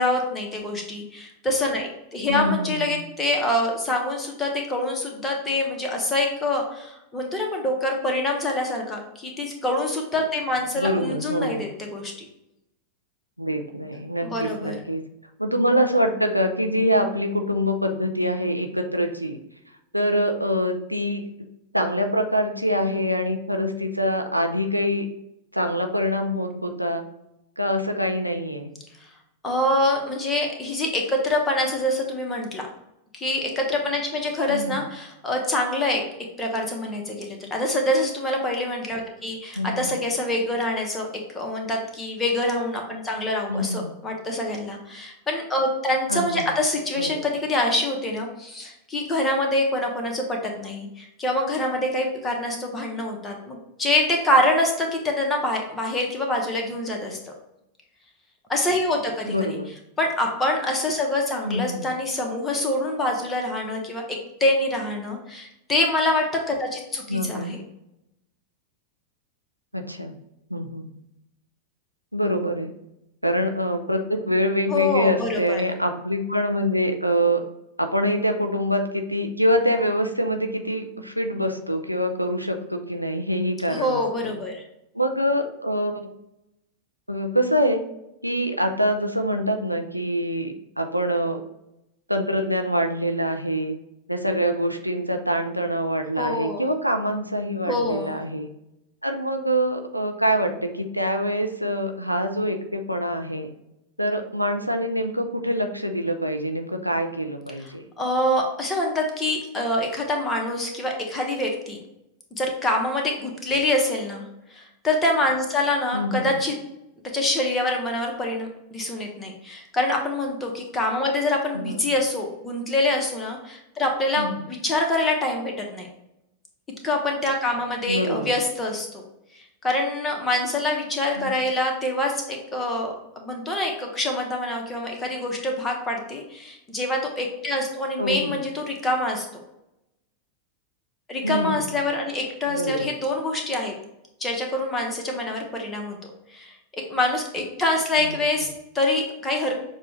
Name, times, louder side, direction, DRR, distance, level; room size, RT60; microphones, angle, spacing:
voice 1, 0.0-12.1 14.2-14.8 29.0-29.1 29.4-32.7 33.1-36.0 36.4-41.1 41.3-57.3 58.5-59.6 60.0-67.6 74.7-75.6 83.7-84.6 96.2-96.6 97.7-98.2 107.6-107.7 108.0-111.8 112.3-114.2 114.5-116.5 117.1-125.9 126.8-129.0 129.3-139.3 141.1-143.7 144.2-146.0 146.3-146.6 146.9-149.6, left 1 dB, 15° left, 1 dB, 1.1 m, -25 dB
voice 2, 2.3-3.0 10.7-11.6 13.4-15.0 15.4-19.4 19.9-21.3 21.7-25.1 25.5-27.0 27.6-28.7 34.5-34.8 39.6-40.0 43.5-43.9 46.1-46.5 47.0-47.2 59.3-59.7 61.4-61.8 67.1-67.6 69.7-70.1 70.5-70.9 72.1-72.7 73.2-77.4 77.8-84.3 84.9-86.0 87.1-87.8 88.2-91.4 92.1-93.7 94.1-98.5 99.0-103.5 104.0-107.8 115.9-116.3 121.5-121.8 124.2-124.4 127.9-128.3 131.2-131.3 138.0-138.4 141.2-141.6 142.5-142.9 148.0-148.2, equal, 90° right, 4 dB, 0.4 m, -25 dB
6.6 x 2.3 x 3.1 m, 0.85 s
figure-of-eight pair, 90°, 0 cm